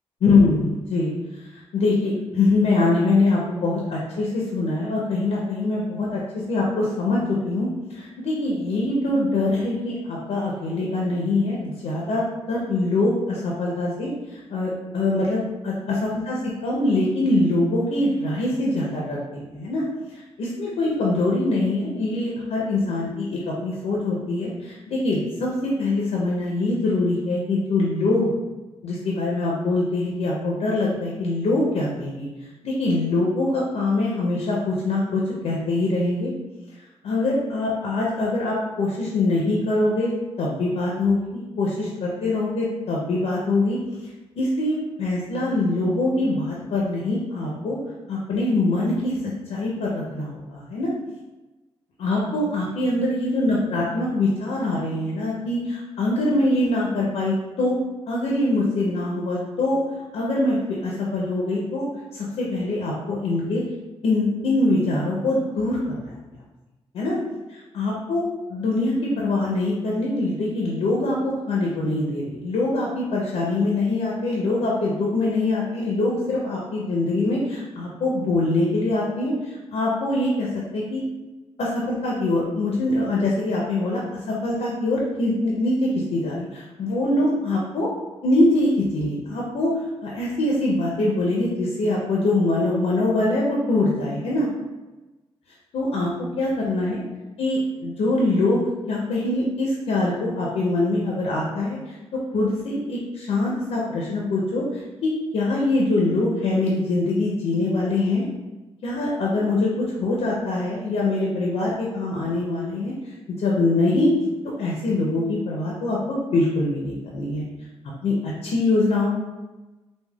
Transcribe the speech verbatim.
हुँ, जी। देखिए, मैंने मैंने आपको बहुत अच्छे से सुना है और कहीं न कहीं मैं बहुत अच्छे से आपको समझ चुकी हूँ। देखिए, ये जो डर है कि आपका अकेले का नहीं है, ज़्यादातर लोग असफलता से अ अ, मतलब अ, असफलता से कम लेकिन लोगों की राय से ज़्यादा डरते हैं, है ना? इसमें कोई कमज़ोरी नहीं है, ये हर इंसान की एक अपनी सोच होती है। देखिए, सबसे पहले समझना ये ज़रूरी है कि जो लोग जिसके बारे में आप बोलते हैं कि आपको डर लगता है कि लोग क्या कहेंगे? देखिए, लोगों का काम है हमेशा कुछ ना कुछ कहते ही रहेंगे। अगर अ, आज अगर आप कोशिश नहीं करोगे तब भी बात होगी, कोशिश करते रहोगे तब भी बात होगी। इसलिए फैसला लोगों की बात पर नहीं, आपको अपने मन की सच्चाई पर रखना होगा, है ना? आपको आपके अंदर ये जो नकारात्मक विचार आ रहे हैं ना कि अगर मैं ये ना कर पाई तो, अगर ये मुझसे ना हुआ तो, अगर मैं फि असफल हो गई तो, सबसे पहले आपको इनके इन इन विचारों को दूर करना है अपने आप से, है ना? आपको दुनिया की परवाह नहीं करनी। देखिए, लोग आपको खाने को नहीं दे रहे, लोग आपकी परेशानी में नहीं आते, लोग आपके दुःख में नहीं आते हैं, लोग सिर्फ़ आपकी ज़िंदगी में आपको बोलने के लिए आते हैं। आपको ये कह सकते हैं कि असफलता की ओर मुझे न अ, जैसे कि आपने बोला असफलता की ओर खी नी नीचे खींचती जा रही है। वो लोग आपको नीचे ही खींचेंगे। आपको अ, ऐसी-ऐसी बातें बोलेंगे जिससे आपको जो मनो मनोबल है वो टूट जाए, है ना? तो आपको क्या करना है कि जो लोग क्या कहेंगे इस ख़्याल को आपके मन में अगर आता है तो खुद से एक शांत सा प्रश्न पूछो कि क्या ये जो लोग हैं मेरी ज़िंदगी जीने वाले हैं? क्या अगर मुझे कुछ हो जाता है या मेरे परिवार के काम आने वाले हैं? जब नहीं तो ऐसे लोगों की परवाह तो आपको बिल्कुल भी नहीं करनी है। अपनी अच्छी योजनाओं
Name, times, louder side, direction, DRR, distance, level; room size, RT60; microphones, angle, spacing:
voice 1, 0.2-1.1 1.5-6.2 6.5-12.2 12.5-19.8 20.1-28.3 28.8-32.3 32.6-36.3 37.0-40.1 40.4-41.2 41.6-43.8 44.4-47.8 48.1-49.1 49.5-50.9 52.0-57.8 58.1-59.8 60.1-60.6 60.8-61.9 62.1-63.6 64.0-66.1 66.9-67.2 67.7-80.5 80.7-81.0 81.6-87.9 88.2-89.7 90.0-94.5 95.7-96.1 96.4-97.0 97.4-102.0 102.3-108.2 108.8-112.9 113.4-114.1 114.4-117.4 118.0-119.1, left 2 dB, 80° left, -3 dB, 0.5 m, -23 dB
3.3 x 2.0 x 2.2 m, 1.1 s
cardioid pair, 75°, 11 cm